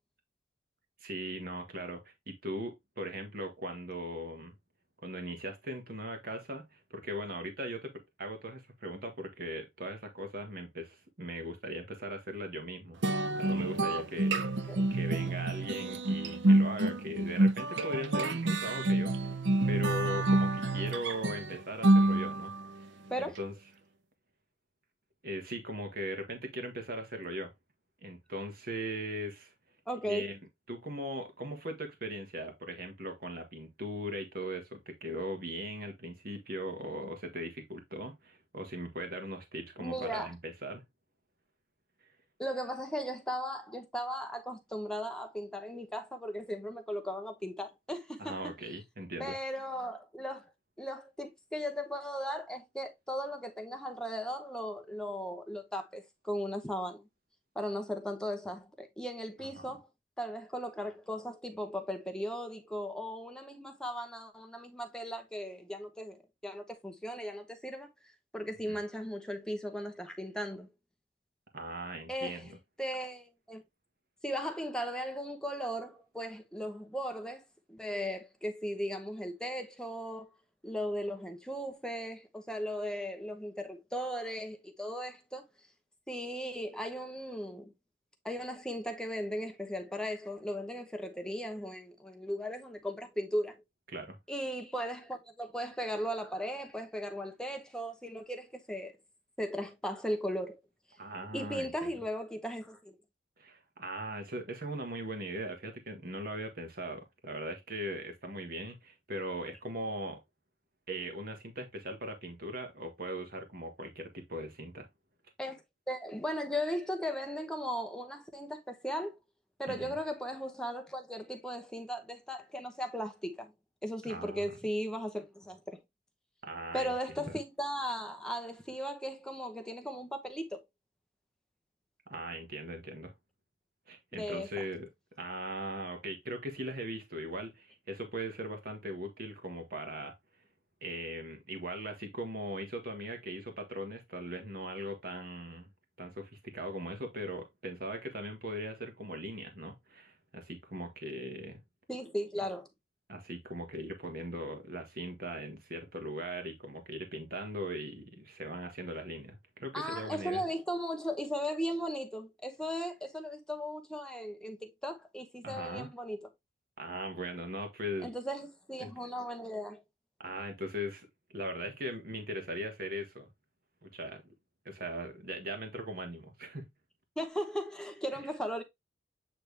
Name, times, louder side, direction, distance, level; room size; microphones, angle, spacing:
voice 1, 1.0-4.5 5.0-13.0 13.4-19.2 19.7-22.9 23.2-23.5 25.2-27.5 28.0-29.5 30.0-30.4 30.7-40.8 48.2-49.4 59.5-59.8 68.7-68.8 71.5-72.6 93.9-94.2 101.0-101.7 103.4-110.2 110.9-114.9 119.7-120.0 124.0-124.6 126.4-127.3 132.1-133.1 133.9-134.9 135.2-140.1 140.8-145.7 146.0-151.6 153.1-160.4 165.4-165.9 166.8-168.1 168.8-168.9 170.2-171.1 171.3-173.3 173.8-174.2 174.6-176.7, equal, 50° right, 1.4 m, -39 dB
sound 1, 13.0-22.7, right 2 dB, 70° right, 0.6 m, -28 dB
voice 2, 29.9-30.3 39.8-40.3 42.4-48.5 49.2-50.5 50.8-57.0 57.5-59.9 60.2-67.9 68.3-70.7 72.1-72.5 72.8-73.6 74.2-77.4 77.7-80.3 80.6-85.5 86.1-87.7 88.2-93.6 94.3-98.9 99.4-100.6 101.3-102.9 115.4-115.6 115.9-119.2 119.6-123.5 123.8-125.8 126.7-130.6 134.1-134.5 151.9-152.7 159.7-166.3 168.0-169.8 177.2-178.6, equal, 5° left, 0.8 m, -37 dB
8.4 x 3.3 x 3.3 m
head